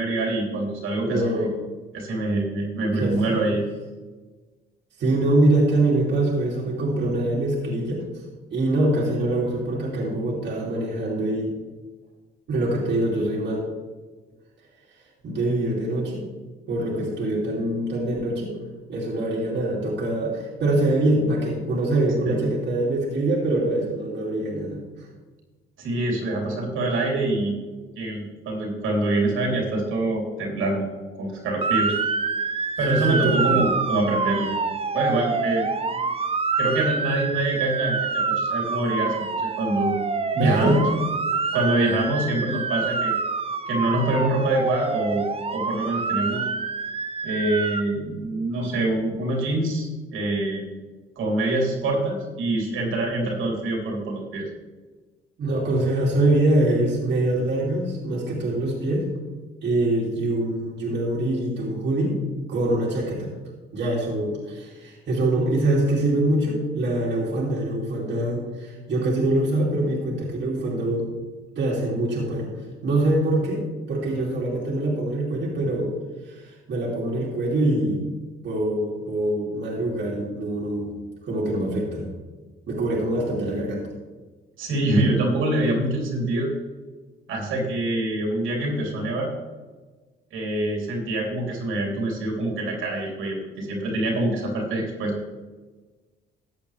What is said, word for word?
agregar y cuando salgo casi me, Pero casi me, me, me- me muero casi. ahí. Sí, no, mira que a mí me pasó eso, me compré una de mezclilla y no, casi no la uso porque acá en Bogotá manejando y lo que te digo, yo soy más de vivir de noche, por lo que estudio tan, tan de noche, eso no abriga nada, toca, pero se ve bien, ¿para qué? Uno se ve con una Sí, chaqueta de mezclilla, pero no, eso no, no abriga nada. sí, eso deja pasar todo el aire y, y cuando, cuando vienes a ver ya estás todo temblando, con escalofríos. Pero eso me Sí, tocó total. como, como aprenderlo. Bueno, igual, eh, creo que na- nadie, nadie acá en la, en la costa sabe cómo abrigarse, entonces cuando viajamos, cuando viajamos siempre nos pasa que, que no nos ponemos ropa adecuada o, o por lo menos tenemos, eh, no sé, un- unos jeans eh, con medias cortas y entra, entra todo el frío por, por los pies. No, consejazo de vida es medias largas, más que todo en los pies, eh, y un, y un abriguito, un hoodie con una chaqueta. Ya eso, eso no. ¿Y sabes qué sirve mucho? La, la bufanda. La bufanda, yo casi no la usaba, pero me di cuenta que la bufanda te hace mucho paro. No sé por qué, porque yo solamente me la pongo en el cuello, pero me la pongo en el cuello y puedo, puedo madrugar y no, no, como que no me afecta. Me cubre como bastante la garganta. Sí, yo, yo tampoco le veía mucho el sentido hasta que un día que empezó a nevar, eh, sentía como que se me había entumecido como que la cara y el cuello, porque siempre tenía como que esa parte expuesta.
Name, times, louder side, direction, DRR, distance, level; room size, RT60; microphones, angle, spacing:
voice 1, 0.0-1.3 1.9-3.6 22.2-22.5 25.8-27.5 27.9-30.8 31.1-31.9 32.8-34.5 34.9-36.0 36.6-39.9 40.3-40.8 41.5-43.2 43.7-45.2 45.5-46.5 47.2-50.7 51.1-54.4 84.6-86.5 87.3-89.3 90.3-95.2, right 2 dB, 85° right, -1 dB, 3.5 m, -25 dB
voice 2, 1.1-1.5 2.9-3.6 5.0-8.0 8.5-11.5 12.5-13.6 15.2-16.2 16.7-18.5 18.9-25.1 32.8-33.8 40.4-41.0 55.4-59.0 59.6-62.2 62.5-63.3 63.7-71.1 71.6-72.5 72.8-75.9 76.2-78.1 78.4-80.9 81.2-82.1 82.7-83.8, right 1 dB, 65° right, -4 dB, 2.8 m, -24 dB
Motor vehicle (road) / Siren, 31.6-47.8, right 4 dB, 30° right, 0.9 m, -27 dB
14.5 x 8.4 x 3.4 m, 1.3 s
cardioid pair, 90°, 20 cm